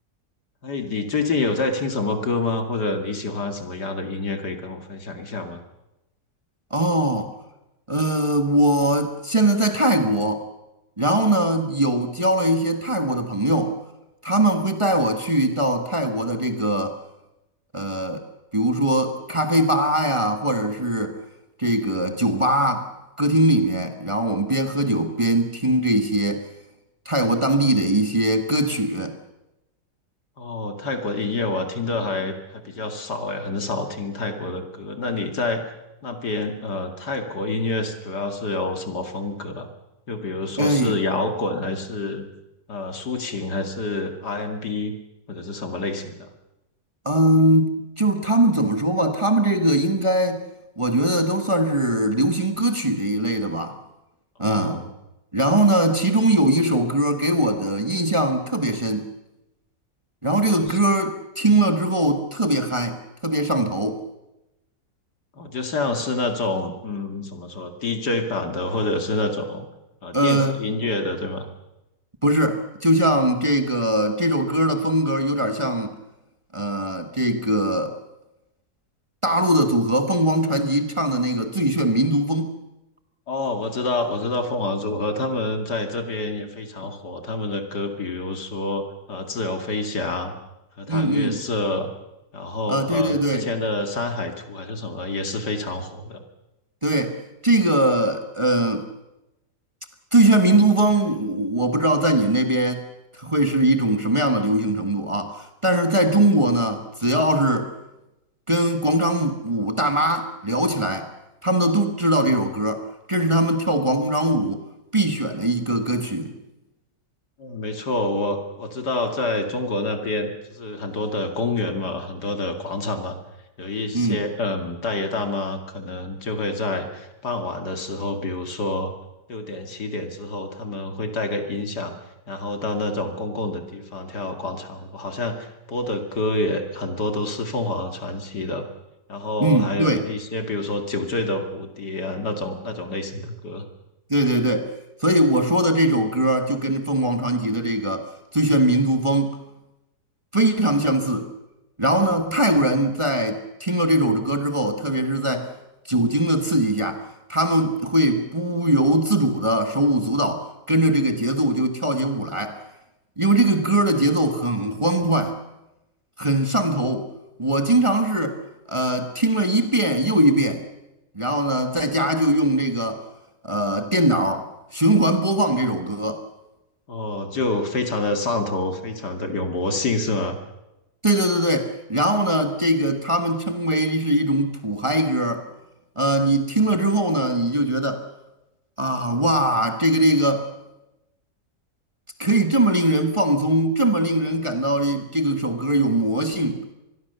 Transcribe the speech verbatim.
哎，你最近有在听什么歌吗？或者你喜欢什么样的音乐，可以跟我分享一下吗？哦，呃，我现在在泰国，然后呢，有交了一些泰国的朋友，他们会带我去到泰国的这个，呃，比如说咖啡吧呀，或者是这个酒吧、歌厅里面，然后我们边喝酒边听这些泰国当地的一些歌曲。哦，泰国的音乐我听的还还比较少哎，很少听泰国的歌。那你在那边呃，泰国音乐主要是有什么风格啊？就比如说是哎，摇滚，还是呃抒情，还是 R and B，或者是什么类型的？嗯，就是他们怎么说吧，他们这个应该，我觉得都算是流行歌曲这一类的吧。嗯，哦，然后呢，其中有一首歌给我的印象特别深，然后这个歌儿听了之后特别嗨，特别上头。哦，就像是那种嗯，怎么说 D J 版的，或者是那种呃电子音呃，乐的，对吗？不是，就像这个这首歌儿的风格有点儿像，呃，这个大陆的组合凤凰传奇唱的那个《最炫民族风》。哦，我知道，我知道凤凰组合，他们在这边也非常火。他们的歌，比如说呃《自由飞翔》《荷嗯塘月嗯，色》，然后呃，对对呃之前对。的《山海图》还是什么，也是非常火的。对，这个呃，最炫民族风，我不知道在你那边会是一种什么样的流行程度啊？但是在中国呢，只要是跟广场舞大妈聊起来，他们都都知道这首歌儿，这是他们跳广场舞必选的一个歌曲。嗯，没错，我我知道，在中国那边就是很多的公园嘛，很多的广场嘛，有一些嗯嗯大爷大妈可能就会在傍晚的时候，比如说六点七点之后，他们会带个音响，然后到那种公共的地方跳广场舞，好像播的歌也很多都是凤凰传奇的，然后还嗯，有一对。些比如说酒醉的蝴蝶啊那种那种类型的歌。对对对，所以我说的这首歌儿就跟凤凰传奇的这个《最炫民族风》非常相似。然后呢，泰国人在听了这首歌之后，特别是在酒精的刺激下，他们会不由自主的手舞足蹈，跟着这个节奏就跳起舞来。因为这个歌儿的节奏很欢快，很上头。我经常是呃听了一遍又一遍，然后呢，在家就用这个呃电脑循环播放这首歌。哦，就非常的上头，非常的有魔性，是吗？对对对对，然后呢，这个他们称为是一种土嗨歌儿。呃，你听了之后呢，你就觉得啊，哇，这个这个可以这么令人放松，这么令人感到这这个首歌有魔性。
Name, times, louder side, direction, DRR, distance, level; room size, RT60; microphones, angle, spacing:
voice 1, 0.6-5.6 30.4-35.7 36.0-39.7 40.1-42.2 42.7-44.9 45.3-46.3 54.4-54.9 60.7-60.8 65.3-69.6 70.0-71.5 83.3-90.3 90.8-91.9 92.3-96.2 117.4-123.2 123.6-128.9 129.3-131.9 132.3-138.7 139.1-143.7 176.9-180.4 186.5-186.6, left 2 dB, 75° left, 6 dB, 2.8 m, -27 dB
voice 2, 6.7-7.3 7.9-10.4 11.0-13.8 14.2-17.0 17.7-18.2 18.5-21.2 21.6-22.9 23.2-26.4 27.0-29.2 40.6-41.0 47.0-50.4 50.8-53.8 54.4-54.8 55.3-59.1 60.2-63.0 63.2-64.0 70.1-70.6 72.2-75.9 76.5-78.0 79.2-82.6 90.9-91.4 92.7-93.5 96.8-97.2 97.4-98.9 100.1-102.8 103.2-107.7 108.5-111.1 111.4-112.8 113.1-114.6 114.9-116.3 123.9-124.2 139.4-140.0 144.1-144.7 145.0-149.4 150.3-151.3 151.8-155.5 155.9-157.0 157.3-162.6 163.2-165.4 166.2-167.1 167.4-168.4 168.7-170.6 171.1-173.0 173.4-174.5 174.7-176.2 181.0-185.4 186.0-188.0 188.8-190.5 192.2-196.6, right 1 dB, 20° right, 6 dB, 1.5 m, -21 dB
25.5 x 21.0 x 6.9 m, 0.98 s
omnidirectional pair, 1.8 m